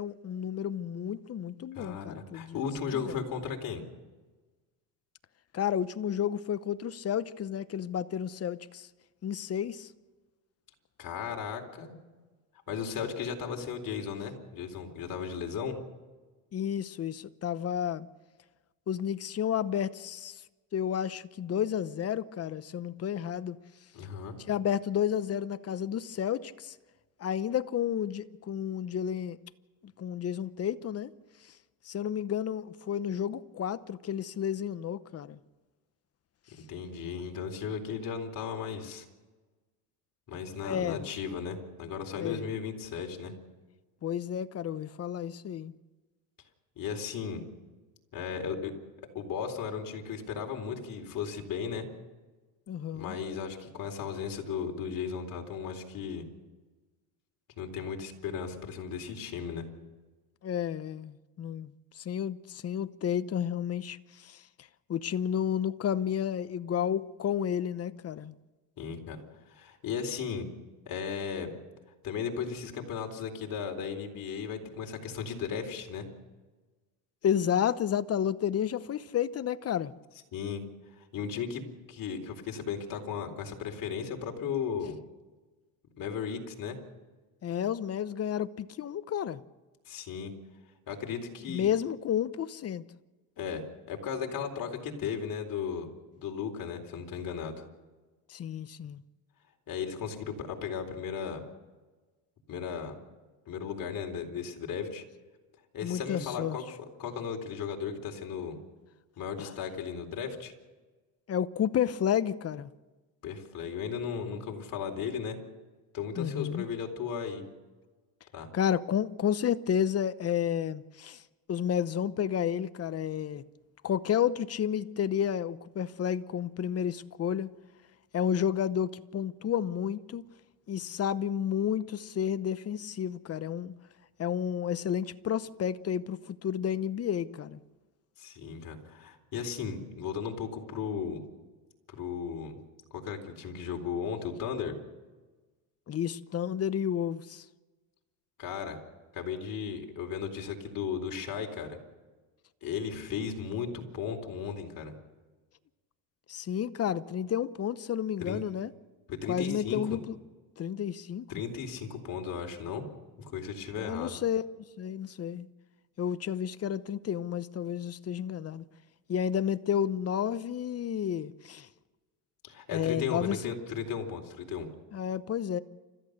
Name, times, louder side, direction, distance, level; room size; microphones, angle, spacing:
voice 1, 0.0-2.6 2.9-3.2 5.5-8.9 9.2-9.9 16.5-18.1 18.9-20.4 20.7-23.6 24.5-26.7 27.2-29.4 30.0-31.1 31.5-31.6 31.8-35.4 40.6-41.1 42.2-42.5 44.0-45.7 52.7-53.2 60.4-64.4 64.9-68.3 77.2-79.9 87.4-89.4 91.5-92.8 98.3-99.0 105.8-106.6 109.4-109.5 111.3-112.7 116.2-116.7 118.5-121.2 121.5-123.4 123.8-127.5 128.1-130.2 130.7-133.7 134.2-137.6 145.9-147.4 156.3-158.7 159.3-160.2 160.6-161.3 163.8-164.4 164.8-165.5 166.0-168.6 169.1-171.7 172.7-173.5 174.9-175.6, left 9 dB, 35° left, 0.9 m, -31 dB
voice 2, 1.7-3.8 11.0-11.9 12.7-15.7 23.9-24.3 36.7-39.0 40.3-43.3 46.8-47.4 48.1-48.7 49.1-51.9 52.9-56.2 57.6-59.6 68.8-69.2 69.5-70.5 70.9-71.5 72.0-76.1 80.3-80.6 81.0-85.0 86.0-86.8 89.9-90.3 90.9-91.7 93.4-93.6 93.9-95.9 96.2-97.6 99.7-101.4 102.5-102.9 103.5-105.0 105.7-108.6 109.2-110.5 113.2-115.4 115.9-117.4 118.3-118.5 138.2-141.2 141.9-142.6 142.9-144.7 148.4-148.8 149.1-151.7 152.6-154.9 158.2-158.4 159.1-160.0 161.3-162.8 163.2-164.1 172.4-174.7, left 6 dB, 50° left, 4.0 m, -36 dB
29.5 x 14.0 x 6.6 m
cardioid pair, 110°, 43 cm